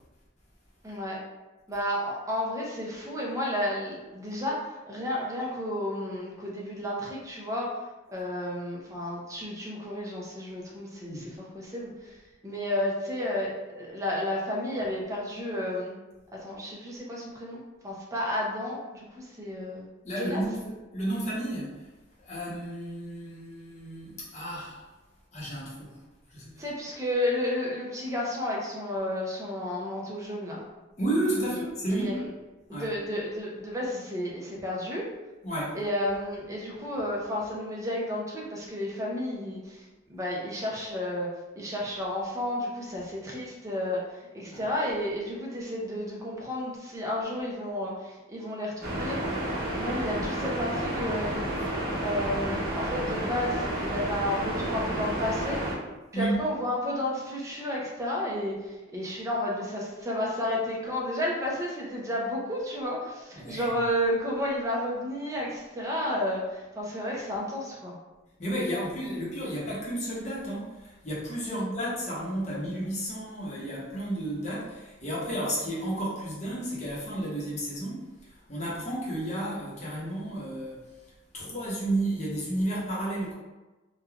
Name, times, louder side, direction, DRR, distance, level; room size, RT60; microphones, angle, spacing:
voice 1, 0.8-1.2 1.7-7.7 8.1-12.2 12.4-15.9 16.3-20.4 26.6-30.6 31.5-31.6 31.9-32.3 32.7-35.1 35.7-39.8 40.1-41.3 41.6-49.3 49.7-51.4 52.0-55.6 56.1-68.0 71.5-71.6, left 1 dB, 15° right, -3 dB, 0.5 m, -32 dB
voice 2, 11.0-11.3 20.0-21.9 22.2-24.8 25.3-26.0 26.3-26.6 31.0-32.1 32.7-32.9 35.4-35.8 44.4-44.6 56.1-56.4 63.3-63.7 68.4-80.8 81.3-83.3, right 1 dB, 35° left, -6 dB, 0.8 m, -32 dB
sound 1, 48.8-55.7, right 1 dB, 45° right, 1.0 m, -31 dB
3.1 x 2.2 x 2.3 m, 1.1 s
head